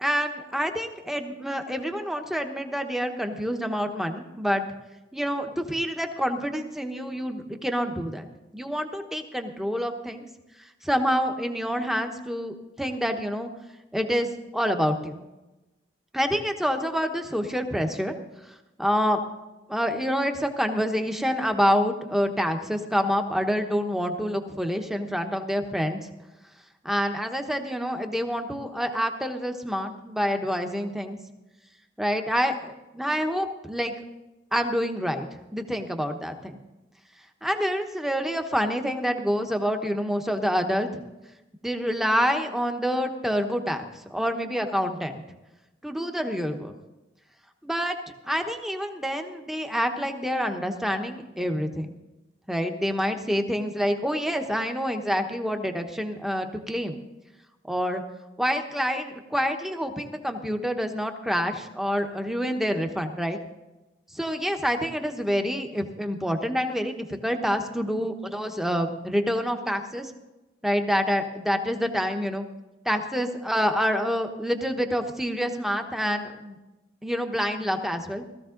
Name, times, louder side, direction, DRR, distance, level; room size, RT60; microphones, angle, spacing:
voice 1, 0.0-4.6 5.1-8.3 8.5-10.2 10.8-13.5 13.9-15.2 16.1-18.1 18.8-19.2 19.7-26.1 26.8-31.2 32.0-33.9 34.5-35.3 35.5-36.6 37.4-40.9 41.6-45.2 45.8-46.7 47.6-47.9 48.3-51.9 52.5-57.0 57.6-58.0 58.4-63.4 64.1-70.1 70.6-72.4 72.8-76.6 77.0-78.3, equal, ahead, 5 dB, 1.0 m, -27 dB
16.5 x 14.5 x 3.8 m, 1.0 s
head